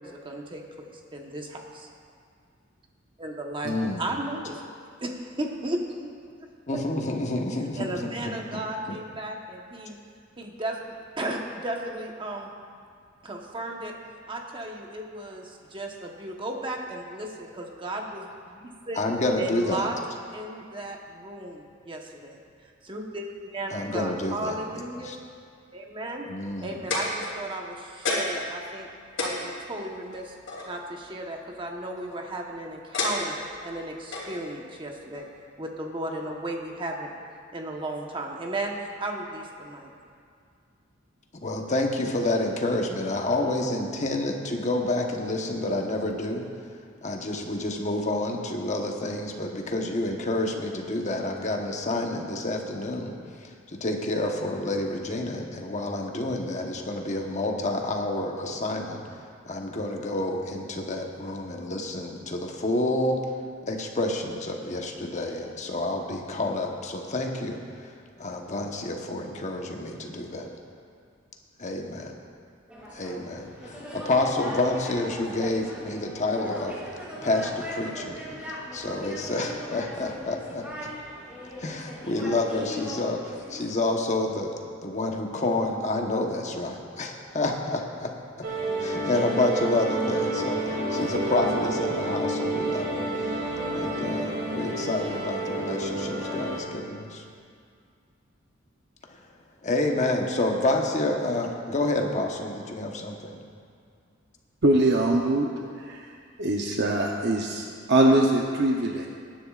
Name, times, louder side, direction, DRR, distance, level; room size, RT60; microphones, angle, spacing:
voice 1, 0.0-1.9 3.2-4.6 5.0-5.1 5.4-6.1 6.7-6.8 7.8-10.0 10.4-12.5 13.2-13.9 14.3-19.0 19.4-20.0 20.3-22.4 22.8-25.1 25.7-26.3 26.6-28.9 29.2-30.4 30.6-33.4 33.6-35.3 35.6-37.1 37.5-39.9, right 1 dB, 25° right, 1 dB, 1.1 m, -35 dB
voice 2, 3.6-4.0 6.7-8.6 8.9-9.0 18.9-19.9 23.7-25.2 26.3-26.8 41.4-63.3 63.6-70.5 71.6-72.2 72.9-76.8 77.2-80.9 81.6-84.5 84.8-88.1 88.4-88.5 88.8-97.2 99.1-99.3 99.6-103.4, left 2 dB, 40° left, 2 dB, 1.1 m, -29 dB
sound 1, 26.5-27.6 28.0-28.5 28.8-28.9 29.2-30.7 31.8-32.2 32.9-33.5 34.1-34.3 35.1-35.3, left 2 dB, 75° left, 3.1 m, -30 dB
sound 2, 72.7-83.7, equal, 5° right, 2.7 m, -39 dB
sound 3, 88.4-96.6, right 1 dB, 85° right, 2.6 m, -29 dB
voice 3, 104.6-105.5 105.8-106.0 106.4-109.1, right 1 dB, 60° right, 0 dB, 0.8 m, -22 dB
20.0 x 10.5 x 2.5 m, 2.2 s
head